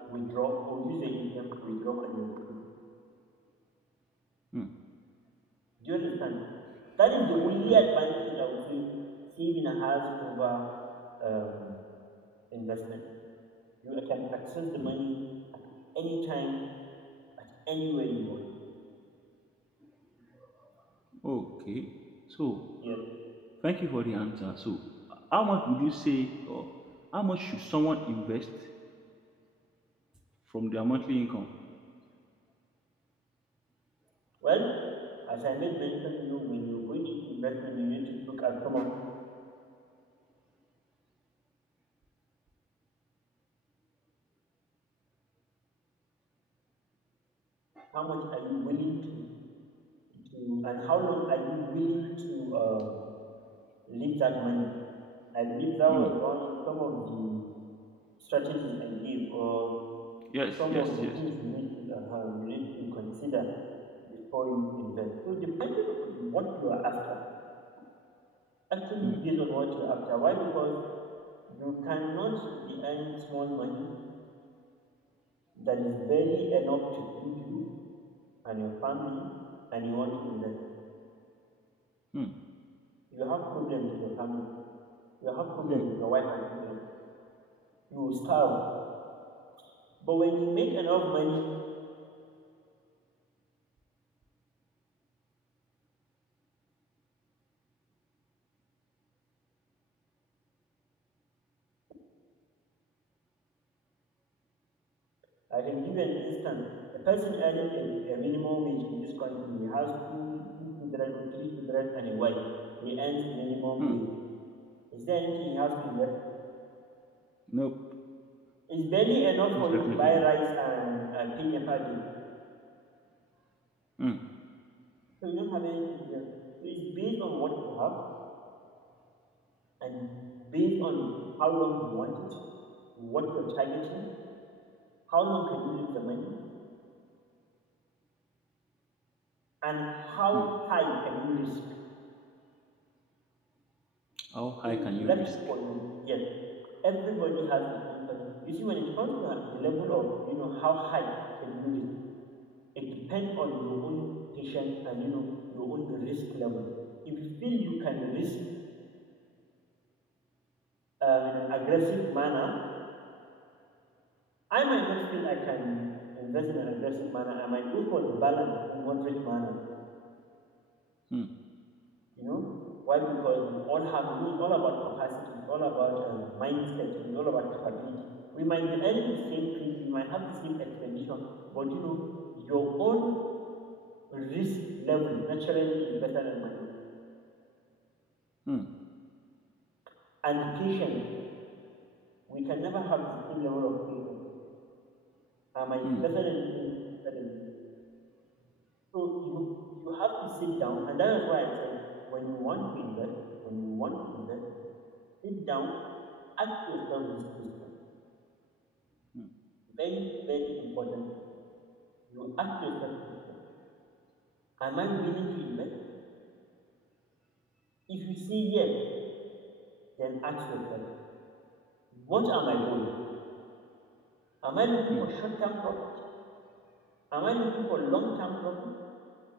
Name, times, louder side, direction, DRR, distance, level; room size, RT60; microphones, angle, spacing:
voice 1, 0.1-2.3 5.8-6.4 7.0-8.8 9.4-10.6 11.2-11.7 12.5-13.0 13.8-14.2 14.5-15.1 15.9-16.6 17.7-18.4 22.8-23.0 34.4-34.6 35.3-38.8 47.9-49.2 50.3-53.1 53.9-54.6 55.3-57.5 58.3-59.7 60.6-63.4 64.3-66.9 68.7-70.7 71.5-73.9 75.5-77.6 78.4-79.3 79.7-80.5 83.1-84.4 85.2-86.8 87.9-88.6 90.0-91.4 105.5-106.6 107.0-112.4 112.8-114.0 114.9-116.1 118.7-122.0 125.2-126.2 126.6-127.9 129.8-131.1 131.4-132.3 133.0-134.0 135.1-136.3 139.6-141.6 144.6-145.2 145.5-146.2 146.8-151.1 151.4-151.8 152.8-154.1 154.3-155.2 155.5-156.6 157.1-158.3 161.0-162.5 164.5-169.5 172.2-172.4 172.9-177.9 178.3-181.2 181.5-182.0 182.3-183.1 184.1-186.6 190.2-191.0 192.3-194.1 195.5-196.7 197.0-197.4 198.9-199.4 199.8-201.7 202.1-203.1 203.4-204.4 205.2-205.7 206.4-207.2 209.8-211.0 212.1-212.9 214.6-215.7 217.9-218.7 220.0-220.8 221.9-222.9 224.4-225.7 227.1-228.5, right 3 dB, 55° right, 0 dB, 2.4 m, -31 dB
voice 2, 21.2-21.9 22.4-22.6 23.6-24.8 25.3-26.7 27.1-28.7 30.5-31.5 47.8-47.9 55.9-56.1 60.3-61.1 69.0-69.2 82.1-82.3 85.7-85.8 113.8-114.0 117.5-117.7 119.6-120.3 124.0-124.2 140.3-140.5 144.3-145.2 171.1-171.3 188.5-188.7 195.8-196.0 209.1-209.3 224.9-225.0, right 1 dB, ahead, 3 dB, 0.6 m, -32 dB
24.5 x 8.8 x 2.3 m, 2.5 s
figure-of-eight pair, 40°, 32 cm